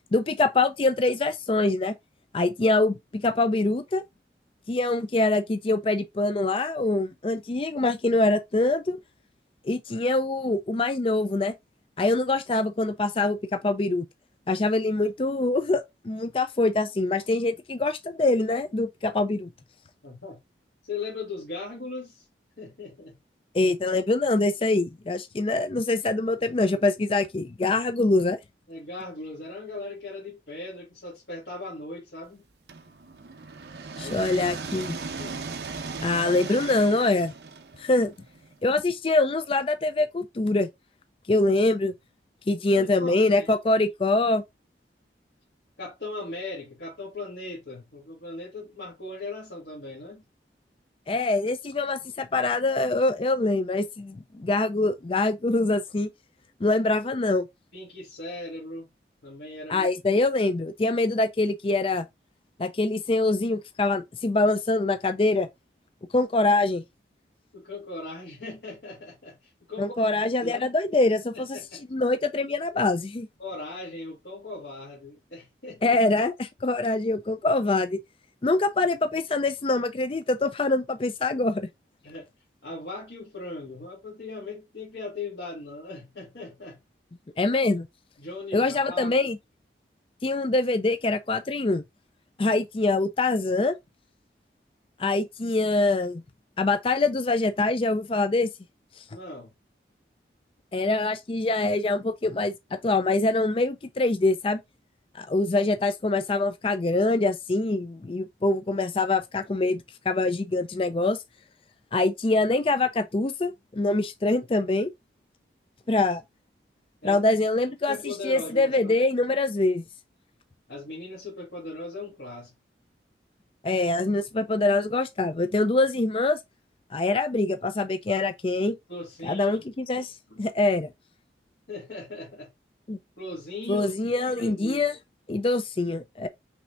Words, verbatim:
Do Pica-Pau tinha três versões, né? Aí tinha o Pica-Pau Biruta, tinha um que era que tinha o pé de pano lá, o antigo, mas que não era tanto, e tinha o, o mais novo, né? Aí eu não gostava quando passava o Pica-Pau Biruta. Achava ele muito, muito afoito, assim. Mas tem gente que gosta dele, né? Do Pica-Pau Biruta. Você lembra dos Gárgulas? Eita, não lembro não desse aí. Acho que não, não sei se é do meu tempo, não. Deixa eu pesquisar aqui. Gárgulos, né? É, Gárgulas. Era uma galera que era de pedra, que só despertava à noite, sabe? Deixa eu olhar aqui. Ah, lembro não, olha. Eu assistia uns lá da T V Cultura, que eu lembro. Que tinha também, né? Cocoricó. Capitão América, Capitão Planeta. O Planeta marcou a geração também, né? É, esses nomes assim separados eu, eu lembro. Esses gárgulos assim, não lembrava não. Pink Cérebro também era. Ah, isso daí eu lembro. Eu tinha medo daquele que era. Daquele senhorzinho que ficava se balançando na cadeira. O Cão Coragem. O Cão Coragem. Com coragem ali era doideira. Se eu fosse assistir de noite, eu tremia na base. Coragem, o Cão Covarde. Era, Coragem, o Cão Covarde. Nunca parei pra pensar nesse nome, acredita? Eu tô parando pra pensar agora. A Vaca e o Frango. Mas antigamente não tinha criatividade, não, né? É mesmo. Johnny eu gostava Navarro. Também, tinha um D V D que era quatro em um. Aí tinha o Tarzan, aí tinha a Batalha dos Vegetais, já ouviu falar desse? Não. Era, eu acho que já é, já é um pouquinho mais atual, mas eram meio que três D, sabe? Os vegetais começavam a ficar grandes, assim, e o povo começava a ficar com medo, que ficava gigante o negócio. Aí tinha Nem Cavacatuça, um nome estranho também, pra, pra um desenho. Eu lembro que eu assisti esse D V D inúmeras vezes. As Meninas Superpoderosas é um clássico. É, as Meninas Superpoderosas eu gostava. Eu tenho duas irmãs, aí era a briga pra saber quem era quem. Florzinha. Cada um que quisesse. Era. Florzinha. Florzinha, Lindinha e Docinha. É.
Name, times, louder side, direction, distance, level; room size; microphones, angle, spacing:
voice 1, 0.1-1.9 2.3-4.0 4.7-9.0 9.6-11.5 12.0-14.1 14.5-19.5 23.5-28.4 34.0-35.0 36.0-37.3 37.8-38.1 38.6-40.7 41.3-41.9 42.5-44.4 51.1-56.1 56.6-57.5 59.7-62.1 62.6-65.5 66.1-66.8 69.8-71.6 71.9-73.3 75.8-78.0 78.4-81.7 87.4-87.9 88.5-89.4 90.2-91.8 92.4-93.7 95.0-96.2 96.6-98.5 100.7-104.6 105.2-111.2 111.9-114.9 115.9-116.2 117.0-119.8 123.6-126.4 126.9-128.8 129.2-130.1 130.4-130.9 132.9-133.0 133.7-134.9 135.3-136.3, left 2 dB, 30° left, 0.4 m, -24 dB
voice 2, 20.0-20.4 20.9-22.3 22.6-23.2 28.7-32.4 34.0-34.2 35.2-35.5 42.7-43.5 45.8-50.2 57.7-58.9 59.2-59.9 67.5-70.1 70.4-70.7 71.3-71.8 73.4-76.0 82.0-82.3 82.6-86.8 88.2-89.2 99.1-99.5 117.0-117.2 117.9-119.0 120.7-122.5 128.9-129.6 130.3-130.4 131.7-132.5 133.2-134.8, left 2 dB, 75° left, 1.8 m, -38 dB
sound 1, 32.7-38.6, right 4 dB, 75° right, 0.7 m, -37 dB
5.5 x 3.2 x 2.5 m
head